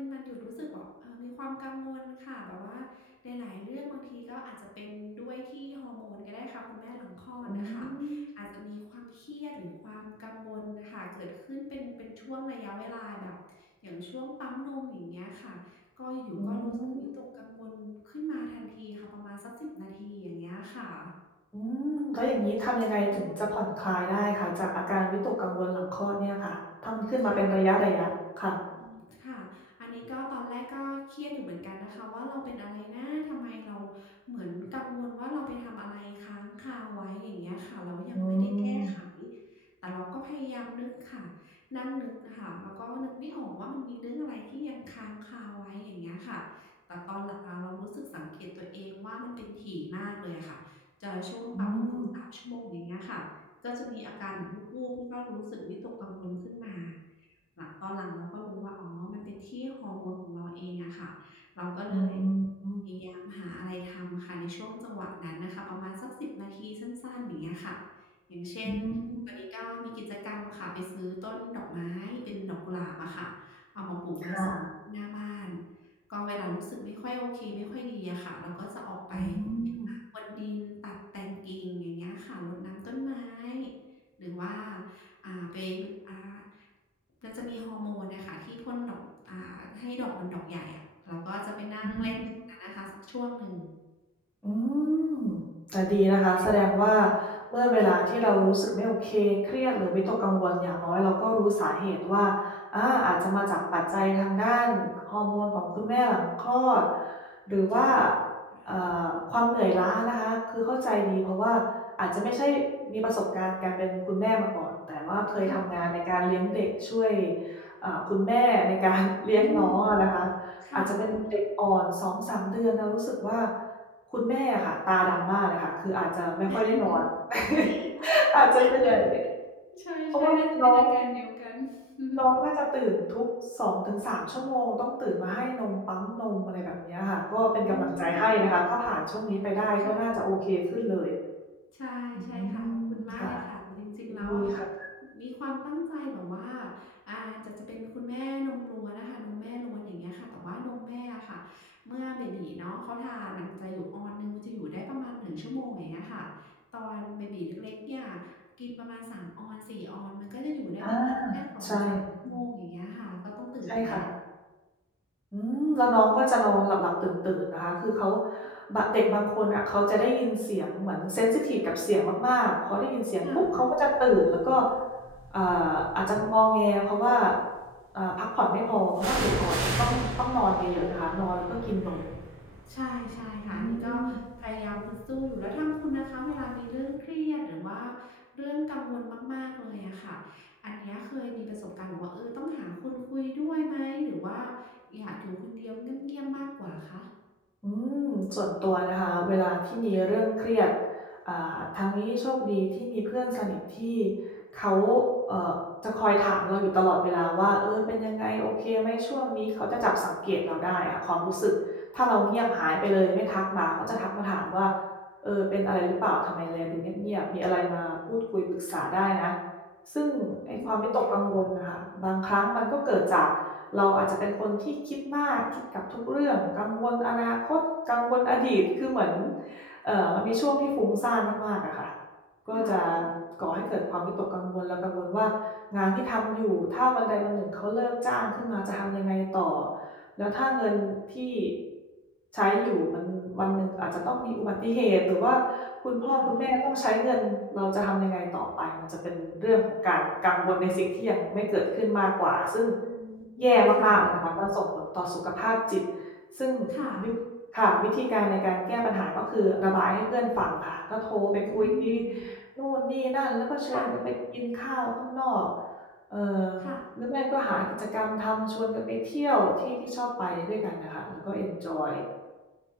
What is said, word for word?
มันอยู่รู้สึกแบบมีความกังวลค่ะแบบว่าหลายๆเรื่องบางทีก็อาจจะเป็นด้วยที่ฮอร์โมนก็ได้ค่ะคุณแม่หลังคลอดอืน่ะค่ะมอาจจะมีความเครียดหรือความกังวลน่ะค่ะเกิดขึ้นเป็นเป็นช่วงระยะเวลาแบบอย่างช่วงปั๊มนมอย่างเงี้ยค่ะก็อยู่อืๆก็รู้สึกวิตมกกังวลขึ้นมาทันทีค่ะประมาณสักสิบนาทีอย่างเงี้ยค่ะ อืมแล้วอย่างงี้ทำยังไงถึงจะผ่อนคลายได้คะจากอาการวิตกกังวลหลังคลอดเนี่ยค่ะถ้ามันขึ้นมาเป็นระค่ะยะๆค่ะอืมค่ะอันนี้ก็ตอนแรกก็เครียดอยู่เหมือนกันนะคะว่าเราเป็นอะไรนะทำไมเราเหมือนกังวลว่าเราไปทำอะไรค้างคาไว้อย่างเงี้ยค่ะแล้วยังอืไม่ได้แก้ไขมแต่เราก็พยายามนึกค่ะนั่งนึกอะค่ะแล้วก็นึกไม่ออกว่ามันมีเรื่องอะไรที่ยังค้างคาไว้อย่างเงี้ยค่ะแต่ตอนหลังอะเรารู้สึกสังเกตตัวเองว่ามันเป็นถี่มากเลยอะค่ะจะช่วงอืปั๊มนมมสามชั่วโมงอย่างเงี้ยค่ะก็จะมีอาการแบบวูบๆแล้วก็รู้สึกวิตกกังวลขึ้นมา หลังตอนหลังเราก็รู้ว่าอ๋อมันเป็นที่ฮอร์โมนของเราเองอะค่ะเราก็อืเลยมพยายามหาอะไรทำค่ะในช่วงจังหวะนั้นน่ะค่ะประมาณสักสิบนาทีสั้นๆอย่างเงี้ยค่ะอย่างเช่อืนตอนมนี้ก็มีกิจกรรมค่ะไปซื้อต้นดอกไม้เป็นดอกกุหลาบอะค่ะเอามาปลูกไว้สองค่ะต้นหน้าบ้านก็เวลารู้สึกไม่ค่อยโอเคไม่ค่อยดีอะค่ะเราก็จะออกไปอืมอ่าพรวนดินตัดแต่งกิ่งอย่างเงี้ยค่ะรดน้ำต้นไม้หรือว่าอ่าไปอ่า มันจะมีฮอร์โมนน่ะค่ะที่พ่นดอกอ่าให้ดอกมันดอกใหญ่อะเราก็จะไปนั่งอืเล่นตรงมนั้นนะคะสักช่วงหนึ่งอืมแต่ดีนะคะแสดงว่าเมื่อเวลาที่เรารู้สึกไม่โอเคเครียดหรือวิตกกังวลอย่างน้อยเราก็รู้สาเหตุว่าอาอาจจะมาจากปัจจัยทางด้านฮอร์โมนของคุณแม่หลังคลอดหรือว่าเอ่อความเหนื่อยล้านะคะคือเข้าใจดีเพราะว่าอาจจะไม่ใช่มีประสบการณ์การเป็นคุณแม่มาก่อนแต่ว่าเคยทำค่ะงานในการเลี้ยงเด็กช่วยอ่าคุณแม่ในการเลี้ยงน้องอืมอะนะคะ อาจจะเป็นค่ะเด็กอ่อนสองถึงสามเดือนเรารู้สึกว่าคุณแม่อะค่ะตาดำมากเลยค่ะคืออาจจะไม่ค่อยได้นอนอาจจะเหนื่อยใเพราะว่าช่ๆน่าจะเป็นน้องอาการเดียวกันอือฮึน้องน่าจะตื่นทุกสองถึงสามชั่วโมงต้องตื่นมาให้นมปั๊มนมอะไรแบบเนี้ยค่ะก็เป็นอืกำลังใจให้มนะคะถ้าผ่านช่วงนี้ไปได้ก็น่าค่ะจะโอเคขึ้นเลยใช่อืใช่ค่ะขอบมคุณมากค่ะเลยค่ะแต่จริงๆแล้วดีอะค่ะค่ะมีความตั้งใจแบบว่าอ่าจะจะเป็นคุณแม่นมล้วนอะค่ะนมแม่ล้วนอย่างเงี้ยค่ะแต่ว่านมแม่อะค่ะเมื่อเบบี๋เนาะเขาทานน่ะมันจะอยู่ออนหนึ่งมันจะอยู่ได้ประมาณหนึ่งชั่วโมงอย่างเงี้ยค่ะตอนเบบี๋เล็กๆเนี่ยกินประมาณสามออนสี่ออนมันก็จะอยู่ได้ปอาระมาณแค่สองใช่สามชั่วโมงอย่างเงี้ยค่ะก็ต้องตื่นใช่ค่ะ มาแล้วอืมแล้วน้องก็จะนอนหลับๆตื่นๆนะคะคือเขาบะเด็กบางคนอะเขาจะได้ยินเสียงเหมือนเซนซิทิฟกับเสียงมากๆพอได้ยินเสียงปุ๊บเขาค่ะก็จะตื่นแล้วก็อ่าอาจจะงอแงเพราะว่าอ่าพักผ่อนไม่พอเพราะว่าเด็กอ่อนเนี่ยต้องต้องนอนเยอะๆนะคะนอนแล้วก็กินนมใช่ใช่ค่ะอือันนี้ก็ม พยายามฮึดสู้อยู่แล้วทางคุณนะคะเวลามีเรื่องเครียดหรือว่าเรื่องกังวลมากๆเลยอะค่ะอันเนี้ยเคยมีประสบการณ์แบบว่าเออต้องหาคนคุยด้วยไหมหรือว่าอยากอยู่คนเดียวเงียบๆมากกว่าคะอืมส่วนตัวนะคะเวลาที่มีเรื่องเครียดอ่าทางนี้โชคดีที่มีเพื่อนสนิทที่เขาเอ่อจะคอยถามเราอยู่ตลอดเวลาว่าเออเป็นยังไงโอเคไหมช่วงนี้เขาจะจับสังเกตเราได้อะความรู้สึกถ้าเราเงียบหายไปเลยไม่ทักมาเขาจะทักมาถามว่าเออเป็นอะไรหรือเปล่าทำไมแลดูเงียบๆมีอะไรมาพูดคุยปรึกษาได้นะซึ่งไอ้อืความวิตกกังวมลน่ะค่ะบางครั้งมันก็เกิดจาก เราอาจจะเป็นคนที่คิดมากคิดกับทุกเรื่องกังวลอนาคตกังวลอดีตคือเหมือนเอ่อมันมีช่วงที่ฟุ้งซ่านมากๆอะค่ะก็ค่ะจะก่อให้เกิดความวิตกกังวลและกังวลว่างานที่ทำอยู่ถ้าวันใดวันหนึ่งเขาเลิกจ้างขึ้นมาจะทำยังไงต่อแล้วถ้าเงินที่ใช้อยู่มันวันหนึ่งอาจจะต้องมีอุบัติเหตุหรือว่าคุณพ่อคุณแม่ค่ะต้องใช้เงินเราจะทำยังไงต่อไปมันจะเป็นเรื่องของการกังวลในสิ่งที่ยังไม่เกิดขึ้นมากกว่าซึ่ง อืแย่มากๆเลยค่ะนะคะมันส่งผลต่อสุขภาพจิตซึ่งวิค่ะค่ะวิธีการในการแก้ปัญหาก็คือระบายให้เพื่อนฟังค่ะก็โทรไปอืคุยมนู่นนี่นั่นแล้วก็ชวนกันไปค่ะกินข้าวข้างนอกเอ่อค่ะหรือไม่ก็หากิจกรรมทำชวนกันไปเที่ยวที่ที่ชอบไปด้วยกันน่ะค่ะแล้วก็เอนจอย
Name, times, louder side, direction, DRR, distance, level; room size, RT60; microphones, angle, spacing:
voice 1, 0.0-13.3 13.8-21.1 22.9-23.3 27.3-27.5 28.7-39.3 39.8-48.3 48.6-53.2 53.6-56.9 57.6-62.2 62.9-67.8 68.3-68.9 69.3-75.6 76.1-79.4 79.9-83.7 84.2-86.7 87.2-90.7 91.0-92.2 92.5-93.7 97.0-97.1 107.7-108.1 108.5-108.7 115.4-115.8 119.2-119.9 120.6-121.3 126.5-127.1 127.6-127.9 128.3-128.9 129.7-132.2 137.6-138.3 139.8-140.2 141.8-144.6 145.0-164.0 166.1-166.2 173.2-173.6 182.7-197.1 220.4-220.7 232.5-232.9 246.1-246.3 252.9-254.1 256.7-257.1 261.3-262.2 263.6-264.0 266.6-266.8, left 2 dB, 70° left, -2 dB, 0.6 m, -38 dB
voice 2, 7.5-8.3 16.4-17.1 21.5-28.1 28.4-28.6 38.1-38.9 51.5-52.1 61.9-62.8 68.6-69.2 74.2-74.6 79.1-79.9 91.8-92.3 94.4-95.4 95.7-108.1 108.7-111.6 112.0-123.5 124.1-127.0 127.3-127.7 128.0-129.2 130.1-130.9 132.1-133.2 133.5-141.1 142.1-143.4 144.1-144.7 160.8-162.0 163.7-164.1 165.3-173.3 173.5-174.6 175.3-177.3 177.9-182.1 183.5-184.2 197.6-204.1 204.5-205.5 205.8-211.5 211.9-214.7 215.2-219.3 219.9-223.3 223.7-227.6 227.9-231.9 232.5-233.1 233.4-239.7 240.2-241.5 242.3-252.7 253.4-255.8 256.4-256.7 257.0-257.1 257.5-262.0 262.6-265.5 266.1-266.6 267.0-272.0, equal, 5° left, -7 dB, 0.6 m, -27 dB
scary thunder and lightning, 174.0-174.4 175.1-176.1 179.0-186.6 186.9-187.0, right 2 dB, 65° right, 0.5 m, -35 dB
2.5 x 2.3 x 2.7 m, 1.1 s
head